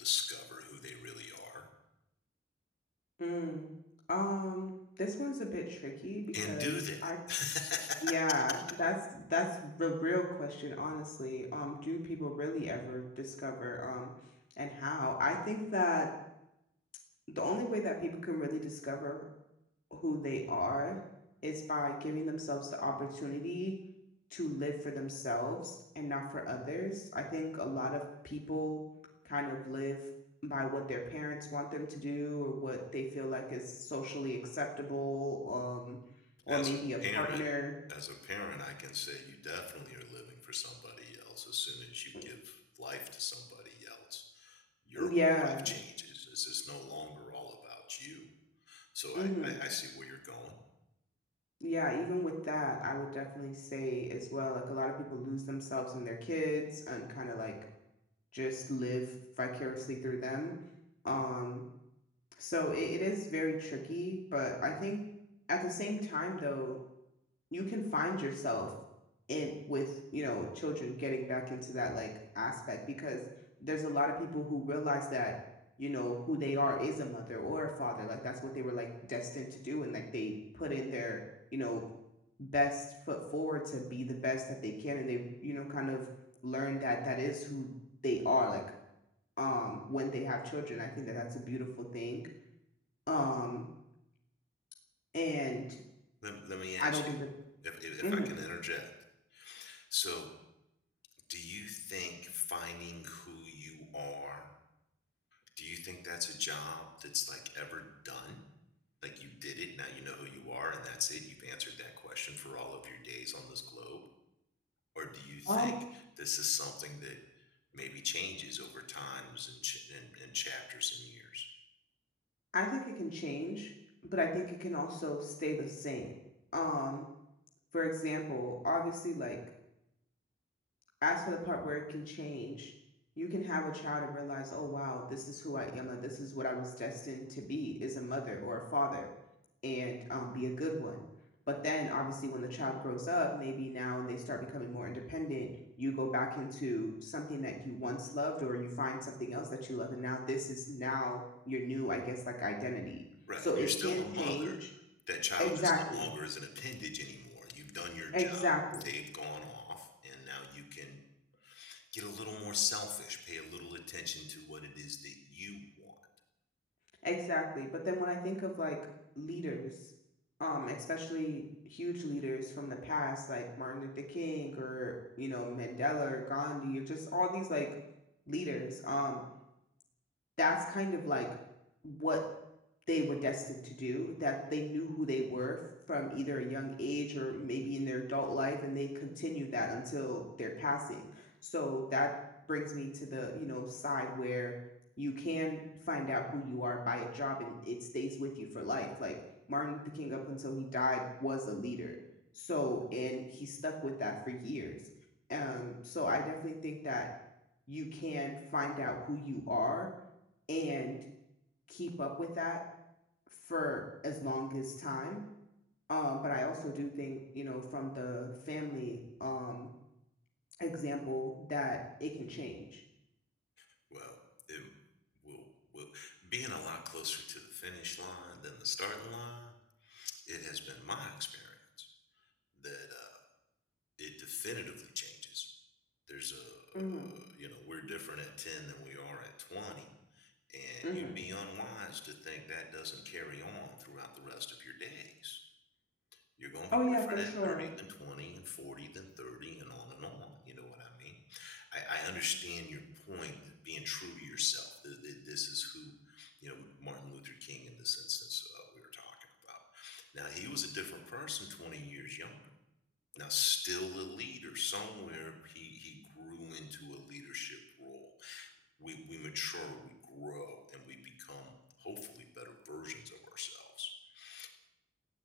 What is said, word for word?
discover who they really are? Mm. Um, this one's a bit tricky And do because they? I yeah, that's that's the real question, honestly. Um, do people really ever discover, um, and how? I think that the only way that people can really discover who they are is by giving themselves the opportunity to live for themselves and not for others. I think a lot of people kind of live by what their parents want them to do or what they feel like is socially acceptable, um, or As maybe a a parent partner. as a parent, I can say you definitely are living for somebody else as soon as you give life to somebody else. Your whole life Yeah. changes. It's just no longer all about you. So I I Mhm. I see where you're going. Yeah, even with that, I would definitely say as well, like a lot of people lose themselves in their kids and kind of like just live vicariously through them. Um, so it, it is very tricky, but I think at the same time though, you can find yourself in with, you know, children getting back into that like aspect because there's a lot of people who realize that, you know, who they are is a mother or a father. Like that's what they were like destined to do. And like they put in their, you know, best foot forward to be the best that they can. And they, you know, kind of learn that that is who they are. Like, um, when they have children, I think that that's a beautiful thing. Um, and Let let me I don't ask you, think that. if if if I Mhm. can interject. So, do you think finding who you are, do you think that's a job that's, like, ever done? Like, you did it, now you know who you are, and that's it, you've answered that question for all of your days on this globe? Or do you Um, think this is something that maybe changes over times and ch and and chapters and years? I think it can change, but I think it can also stay the same. Um, for example, obviously, like, as for the part where it can change, you can have a child and realize, oh, wow, this is who I am. Like, this is what I was destined to be is a mother or a father and um, be a good one. But then, obviously, when the child grows up, maybe now and they start becoming more independent, you go back into something that you once loved, or you find something else that you love. And now this is now your new, I guess, like identity. Right, So you're it still can a mother. change. That child is no Exactly. longer as an appendage anymore. You've done your job, Exactly. they've gone off, and now you can get a little more selfish, pay a little attention to what it is that you want. Exactly, but then when I think of, like, leaders, um, especially huge leaders from the past, like Martin Luther King or, you know, Mandela or Gandhi or just all these, like, leaders, um, that's kind of like what they were destined to do, that they knew who they were f from either a young age or maybe in their adult life, and they continued that until their passing. So that brings me to the, you know, side where you can find out who you are by a job and it stays with you for life. Like Martin Luther King, up until he died, was a leader. So, and he stuck with that for years. Um, so I definitely think that you can find out who you are and keep up with that for as long as time. Um, but I also do think, you know, from the family um example that it can change. Well, it will will being a lot closer to the finish line than the starting line, it has been my experience that, uh, it definitively changes. There's a Mhm. uh, you know, we're different at ten than we are at twenty, and you'd Mhm. be unwise to think that doesn't carry on throughout the rest of your days. You're gonna Oh be yeah, different for at thirty sure. than twenty and forty than thirty and on and on, you know what I mean? I I understand your point that being true to yourself, th th this is who, you know, Martin Luther King in this instance, uh, we were talking about. Now, he was a different person twenty years younger. Now, still a leader, somewhere he he grew into a leadership role. We we mature, we grow, and we become, hopefully, better versions of ourselves.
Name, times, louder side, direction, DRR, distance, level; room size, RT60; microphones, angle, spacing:
voice 1, 0.0-1.7 6.3-8.2 8.5-8.6 36.5-37.4 37.9-48.3 48.7-50.6 96.2-97.1 97.6-98.9 99.3-100.3 101.3-104.6 105.3-108.4 109.0-114.0 114.9-115.7 116.2-117.5 117.7-121.5 153.3-154.6 155.1-158.6 158.8-161.0 161.4-165.9 223.6-223.7 223.9-224.2 224.5-224.7 225.2-225.5 225.7-229.5 229.8-231.9 232.6-233.2 234.0-235.5 236.1-239.9 240.1-245.4 246.1-259.2 259.4-262.4 263.1-268.5 268.8-274.5, left 6 dB, 70° left, 4 dB, 3.4 m, -42 dB
voice 2, 3.2-3.7 4.1-4.7 5.0-6.7 7.0-7.2 8.0-8.9 9.3-14.1 14.6-16.1 17.4-19.2 19.9-21.0 21.4-23.8 24.3-28.8 29.2-30.1 30.4-36.0 36.5-37.7 45.0-45.7 49.1-49.5 51.6-57.5 58.3-60.5 61.0-61.6 62.4-65.0 65.5-66.8 67.5-68.7 69.3-72.1 72.3-73.2 73.6-75.4 75.8-81.2 81.5-81.8 82.4-86.1 86.4-87.7 88.0-88.6 89.4-92.2 93.1-93.6 95.1-95.7 96.8-97.2 98.0-98.3 115.5-115.7 122.5-123.7 124.0-126.1 126.5-127.1 127.7-129.4 131.0-132.7 133.2-139.1 139.6-141.0 141.5-145.5 145.8-153.0 153.4-154.5 155.4-156.0 158.1-158.8 167.0-168.8 169.2-169.7 170.4-177.7 178.3-179.2 180.4-181.3 181.8-182.2 182.9-185.6 185.9-192.1 192.5-194.5 195.0-195.6 195.9-199.2 199.5-202.0 202.3-204.8 205.3-207.1 207.7-209.9 210.5-211.0 211.7-212.6 213.5-215.2 215.9-219.7 220.6-222.8 236.7-237.1 240.8-241.2 246.7-247.7, left 1 dB, 50° left, 0 dB, 2.8 m, -36 dB
18.5 x 16.5 x 8.7 m, 0.81 s
head